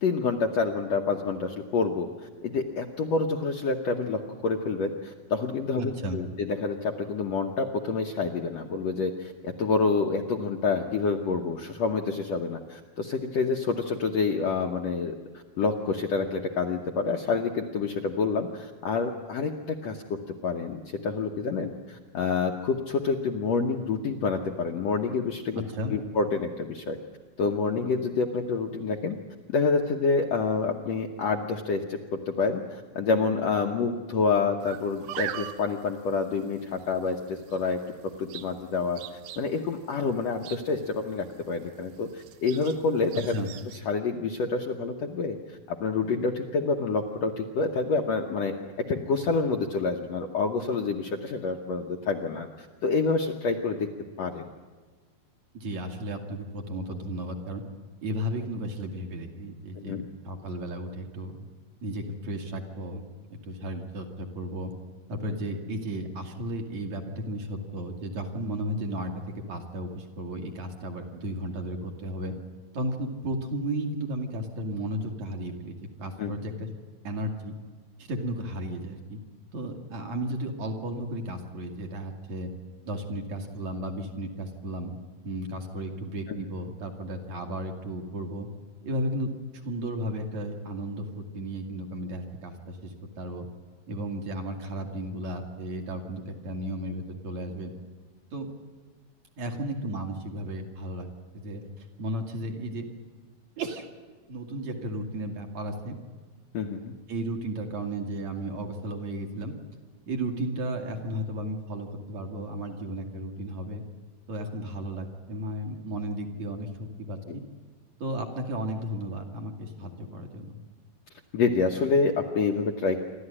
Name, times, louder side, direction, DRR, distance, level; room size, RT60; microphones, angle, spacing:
voice 1, 0.0-15.2 15.6-27.0 27.4-29.2 29.5-39.0 39.4-43.4 43.9-52.5 52.8-53.9 54.2-54.5 59.8-60.0 76.2-76.4 86.3-86.4 106.5-106.9 117.3-117.4 121.3-123.0, left 4 dB, 65° left, 2 dB, 1.7 m, -28 dB
voice 2, 5.8-6.2 25.7-25.9 43.3-43.5 55.5-57.6 58.0-61.4 61.8-63.0 63.4-64.7 65.1-69.2 69.5-72.3 72.7-76.7 77.0-77.6 78.0-79.2 79.5-82.5 82.9-85.0 85.2-88.5 88.8-89.3 89.6-93.5 93.9-97.7 98.3-98.5 99.4-101.1 101.3-102.8 103.6-103.9 104.3-106.0 107.1-109.5 110.1-113.8 114.3-117.4 118.0-120.6, right 1 dB, 50° right, 3 dB, 3.0 m, -34 dB
sound 1, 34.6-43.8, right 11 dB, 90° right, 2.9 m, -43 dB
27.5 x 12.5 x 9.9 m, 1.4 s
omnidirectional pair, 4.3 m